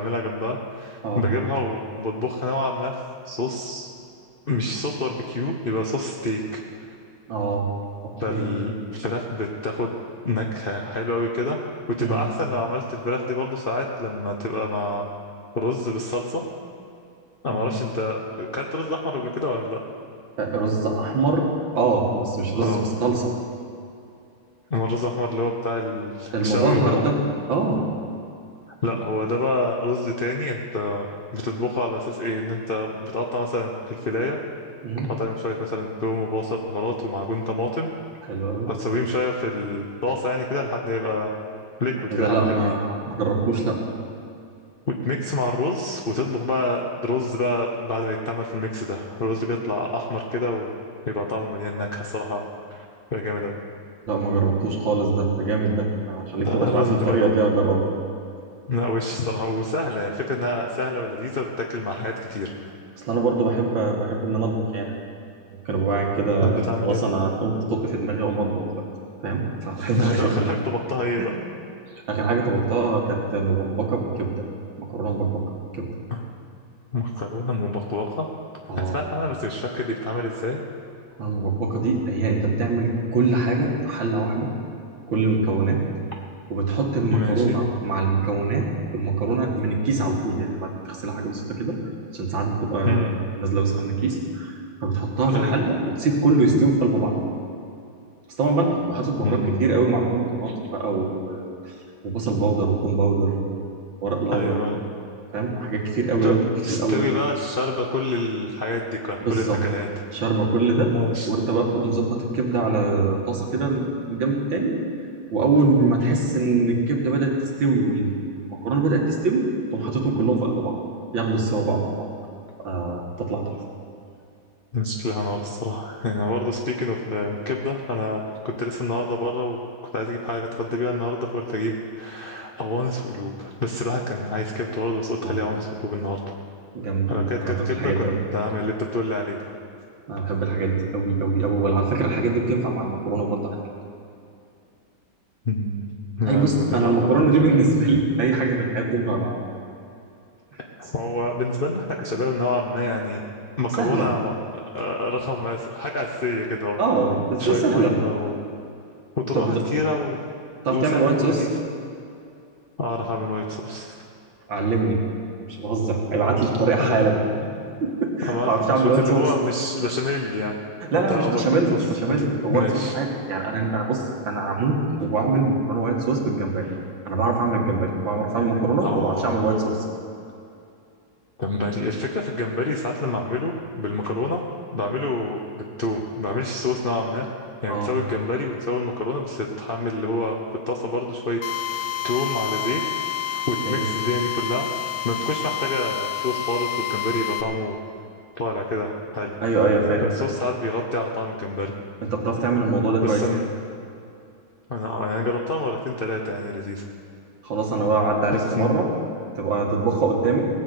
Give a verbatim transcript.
بعملها جنبها اه بجيبها وبطبخها وعاملاه صوص، مش صوص باربيكيو، بيبقى صوص ستيك. اه اوكي. فالفراخ بتاخد نكهة حلوة أوي كده، وتبقى أحسن لو عملت الفراخ دي برضه ساعات لما تبقى مع رز بالصلصة. أنا معرفش أنت أكلت رز أحمر قبل كده ولا لأ؟ رز احمر، اه بس مش رز اه، بالصلصه. هو الرز الأحمر اللي هو بتاع الشوي المبهر ده. ده. اه. لا، هو ده بقى رز تاني. انت بتطبخه على اساس ايه؟ ان انت بتقطع مثلا الفلاية، وتحط عليهم شوية مثلا توم وبصل وبهارات ومعجون طماطم، حلو قوي. وتسويهم شوية في الطاسة يعني كده لحد ما يبقى ليكويد ده كده، لا، حبة حلوين. ما ما جربتوش، لا. وتميكس مع الرز وتطبخ بقى رز بقى بعد ما يتعمل في الميكس ده. الرز بيطلع أحمر كده ويبقى طعمه مليان نكهة الصراحة، بيبقى جامد أوي. لا، ما جربتوش خالص، ده ده جامد، ده هخليك لا لا، تبقى تبعت لي لازم الطريقه دي تجربه. اجربها. لا وش الصراحة، وسهلة يعني، الفكرة إنها سهلة ولذيذة وبتاكل مع حاجات كتير. اصل انا برضو بحب بحب ان انا اطبخ يعني. ممكن ابقى قاعد كده، طب بتعمل خلاص ايه؟ انا قمت طق في دماغي اقوم اطبخ بقى. فاهم؟ فبحب ايوه، اخر حاجة طبختها ايه بقى؟ اخر حاجه طبختها كانت مبكبكه بالكبده. مكرونه مبكبكه بالكبده. مكرونة مبكبكة؟ أنا اه. سمعت عنها بس مش فاكر دي بتتعمل ازاي. المبكبكه دي هي انت بتعمل كل حاجه في حله واحده، كل المكونات، وبتحط ماشي. المكرونه مع المكونات، المكرونه من الكيس على طول يعني، بعد ما تغسلها حاجه بسيطه كده، عشان ساعات بتبقى امم. نازله وسخه من الكيس. فبتحطها في ايوه. الحله وتسيب كله يستوي في قلب بعض. بس طبعا بقى انت بتبقى حاطط بهارات امم. كتير قوي، معجون طماطم بقى و... وبصل باودر وثوم باودر، ورق لورا. ايوه. فاهم؟ حاجات كتير قوي قوي كتير قوي. فبتستوي بقى شاربة كل الحاجات دي، كان كل بالظبط. الأكلات. شاربه كل ده. ماشي. وانت بقى بتبقى مظبط الكبده على طاسه كده من الجنب التاني. واول ما تحس ان الكبده بدات تستوي والمكرونه بدات تستوي، تقوم حاططهم كلهم في قلب بعض، ياخدوا السوا بعض مع بعض. آه تطلع تحفه. مش لها نار الصراحة يعني. برضه سبيكينج اوف كبدة، أنا كنت لسه النهاردة بره وكنت عايز أجيب حاجة أتغدى بيها النهاردة، فقلت أجيب أوانس وقلوب. بس الواحد كان عايز كبدة برضه، بس قلت خليها اه. أوانس وقلوب النهاردة. جامده. أنا انا كانت كانت بحب كبدة، الحاجات دي كنت قوي. هعمل اللي أنت بتقول لي عليه ده. انا بحب الحاجات دي قوي قوي قوي، وعلى فكره الحاجات دي بتنفع مع المكرونه برضه عادي. مم. اي لا بص، انا بتبقى المكرونه دي بالنسبه لي اي حاجه في الحياه تنفع معاها. هو بالنسبة لنا احنا كشباب نوعا ما يعني، مكرونة سهله. آه، رقم أس- حاجة أساسية كده اهو. اه بس شوية سهله. مية و... طب وتبقى بت- كتيرة و... بتعرف تعمل وايت وسهلة صوص؟ ولذيذة. أعرف أعمل وايت صوص. علمني. مش بهزر، ابعت لي الطريقه حالا. ما بعرف تعمل بس وايت اللي هو صوص؟ مش بشاميل يعني. لا لا، أنت مش قصدك وايت بشاميل، مش صوص؟ بشاميل، وايت صوص ماشي. عادي يعني. انا انا بص، انا هموت واعمل مكرونه وايت صوص بالجمبري. انا بعرف اعمل الجمبري، بعرف اعمل مكرونه، وما بعرفش اعمل وايت صوص. آه، جمبري. الفكرة في الجمبري ساعات لما أعمله بالمكرونة بعمله بالثوم، ما بعملش صوص نوعا ما. يعني بتسوي اه. الجمبري وتسوي المكرونة، بس بتحمل اللي هو في الطاسة برضه شوية توم على زيت، وتميكس اوكي. الدنيا دي كلها. ما بتكونش محتاجة صوص خالص، والجمبري يبقى طعمه طالع كده حلو. ايوه ايوه فاهم. الصوص ساعات بيغطي على طعم الجمبري. انت بتعرف تعمل الموضوع ده بس كويس أنا يعني. أنا يعني جربتها مرتين تلاتة يعني، لذيذة. خلاص، انا بقى اعدي عليك بس في مره تبقى تطبخها قدامي،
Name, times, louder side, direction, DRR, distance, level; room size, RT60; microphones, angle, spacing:
voice 1, 0.0-3.9 4.5-6.6 8.2-9.9 10.2-11.6 11.9-15.1 15.5-16.4 17.4-19.8 22.6-22.8 24.7-27.0 28.8-31.1 31.3-34.4 35.0-37.9 38.7-41.3 41.8-42.7 44.9-50.7 51.1-52.4 52.7-52.9 53.1-53.6 56.4-57.3 58.7-62.7 66.4-67.1 69.8-71.4 76.1-76.2 76.9-78.3 78.7-80.6 87.1-87.6 92.8-93.2 95.3-95.5 99.2-99.7 104.3-104.8 106.2-106.3 106.6-109.9 110.8-111.3 124.7-129.6 129.9-136.3 137.1-139.5 145.4-145.9 146.2-147.2 150.8-153.2 153.6-156.8 157.4-158.4 159.2-160.2 160.7-161.5 162.8-164.0 166.8-167.1 168.2-170.6 170.9-171.6 172.5-172.9 178.5-179.5 181.4-184.4 184.7-187.3 187.6-190.4 190.7-192.8 193.2-194.7 195.0-197.8 198.3-199.4 200.0-201.7 203.0-203.5 204.7-206.8 208.3-208.7, left 2 dB, 45° left, 0 dB, 0.7 m, -27 dB
voice 2, 7.3-7.7 8.0-8.8 12.0-12.2 17.5-17.7 20.4-21.5 21.7-23.2 26.3-27.2 27.5-27.8 34.8-35.1 38.3-38.7 42.1-43.8 54.1-57.8 63.0-64.9 65.7-68.7 69.2-70.5 71.2-71.3 72.1-74.3 74.8-75.4 75.7-75.9 78.7-79.0 81.2-84.5 85.1-85.8 86.5-88.7 88.9-91.8 92.1-93.1 93.4-97.2 98.4-101.7 102.0-103.6 104.0-104.6 105.3-107.1 109.2-109.6 110.1-110.9 111.2-114.8 115.3-118.2 118.5-120.8 121.1-122.1 122.6-123.4 135.2-135.5 136.7-138.2 140.1-143.6 146.3-149.4 153.8-154.1 156.8-157.9 159.3-159.5 160.6-161.4 164.5-165.0 165.5-167.2 167.8-169.3 170.8-176.7 177.1-179.8 187.7-187.9 193.7-193.9 199.4-200.0 202.0-203.4 207.4-208.9 209.4-210.5, right 3 dB, 65° right, 0 dB, 2.4 m, -23 dB
Drill, 191.4-197.4, left 12 dB, 75° left, 1.6 m, -28 dB
18.5 x 7.3 x 7.9 m, 2.5 s
omnidirectional pair, 2.3 m